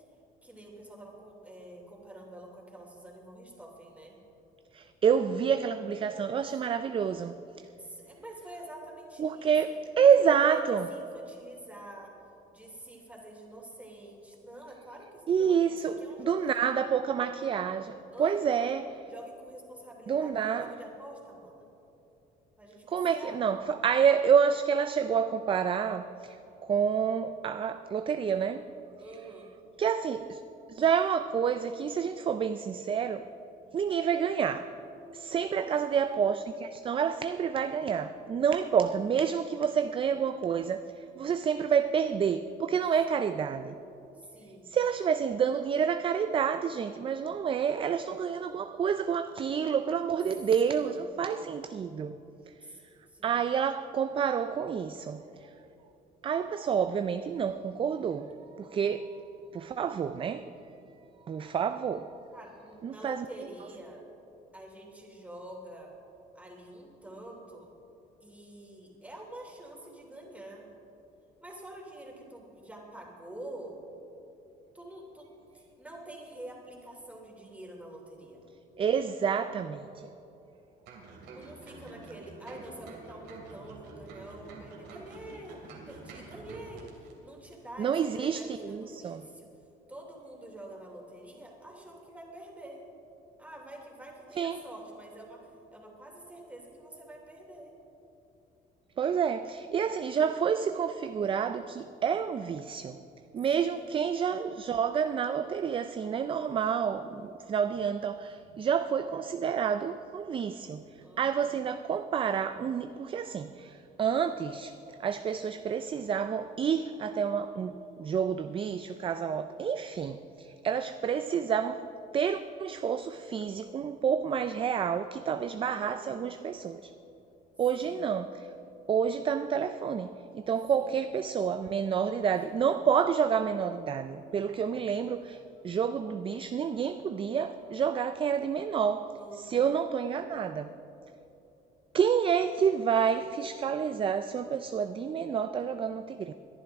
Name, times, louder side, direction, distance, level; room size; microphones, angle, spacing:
voice 1, 0.4-4.2 7.8-9.5 10.2-12.1 12.5-16.6 18.1-18.7 19.1-21.7 22.6-23.6 29.0-29.5 35.3-35.9 43.1-43.4 44.1-44.8 50.7-51.1 52.6-52.8 53.1-53.5 62.3-64.0 64.5-65.9 66.3-67.7 68.2-70.7 71.4-73.8 74.7-75.3 75.5-78.4 81.3-86.9 87.2-89.5 89.9-92.8 93.4-97.7 103.5-103.9 111.0-111.6 125.6-126.4 127.7-128.0 130.8-131.0 139.1-139.8, right 1 dB, 10° right, 2.9 m, -47 dB
voice 2, 4.7-7.4 9.2-10.9 15.3-18.9 20.1-20.7 22.9-26.4 26.6-28.7 29.8-30.4 30.7-33.2 33.7-34.7 35.1-43.8 44.7-52.2 53.2-55.2 56.2-58.3 58.6-59.1 59.5-60.4 61.3-62.1 62.8-63.2 78.8-79.9 87.8-89.2 94.4-94.6 99.0-103.0 103.3-110.8 111.2-114.7 115.0-117.7 118.0-121.8 122.1-126.9 127.6-128.5 128.9-135.4 135.6-139.1 139.4-140.7 141.9-146.3, right 7 dB, 30° right, 0.4 m, -28 dB
sound 1, 80.9-87.1 87.4-87.6, right 3 dB, 80° right, 2.6 m, -48 dB
21.0 x 11.0 x 3.5 m
cardioid pair, 110°, 17 cm